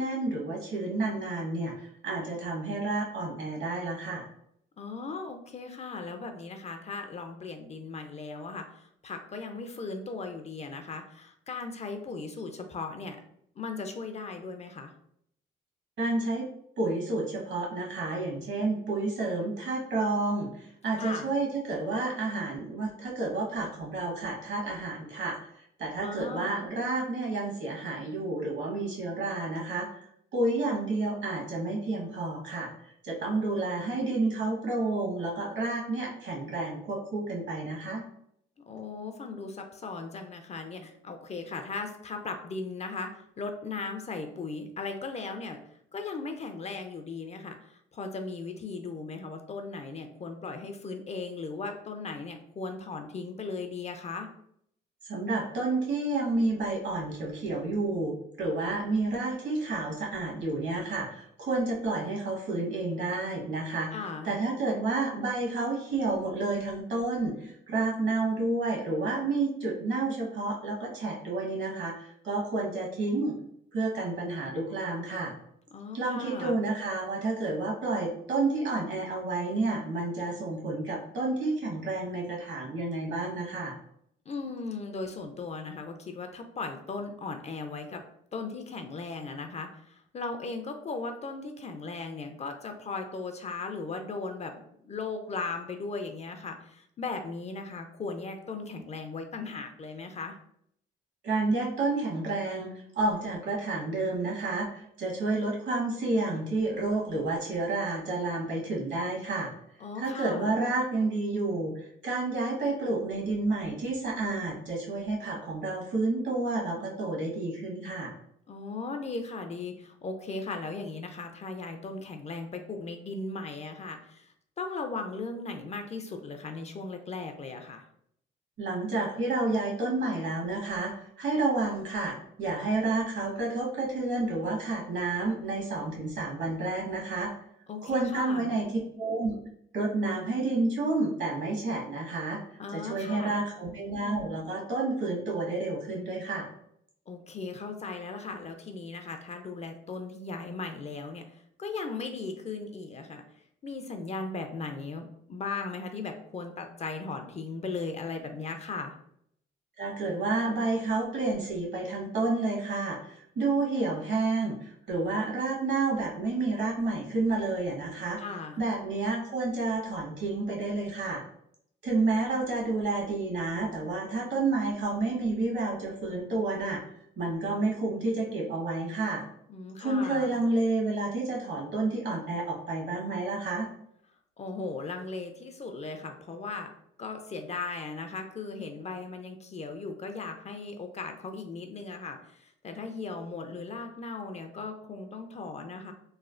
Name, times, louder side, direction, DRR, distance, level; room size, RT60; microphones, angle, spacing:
voice 1, 0.0-4.3 16.0-16.5 16.8-25.4 25.8-30.0 30.3-38.0 55.0-63.9 64.2-73.4 73.7-75.3 75.9-83.7 101.2-109.5 110.0-118.1 128.6-137.3 137.8-138.7 139.0-139.4 139.7-142.4 142.7-146.5 159.8-168.2 168.6-171.2 171.8-176.8 177.2-179.2 179.8-183.7, right 2 dB, 65° right, -2 dB, 1.2 m, -30 dB
voice 2, 4.8-13.2 13.6-14.9 21.0-21.3 26.0-26.6 38.7-45.6 45.9-54.3 63.9-64.3 75.7-76.5 84.3-88.0 88.3-100.4 109.8-110.5 118.5-127.8 137.7-138.5 142.6-143.4 147.1-153.2 153.6-158.9 168.2-168.6 179.5-180.3 184.4-186.7 187.0-195.9, left 4 dB, 35° left, 6 dB, 0.4 m, -37 dB
3.2 x 2.1 x 2.4 m, 0.70 s
cardioid pair, 90°, 20 cm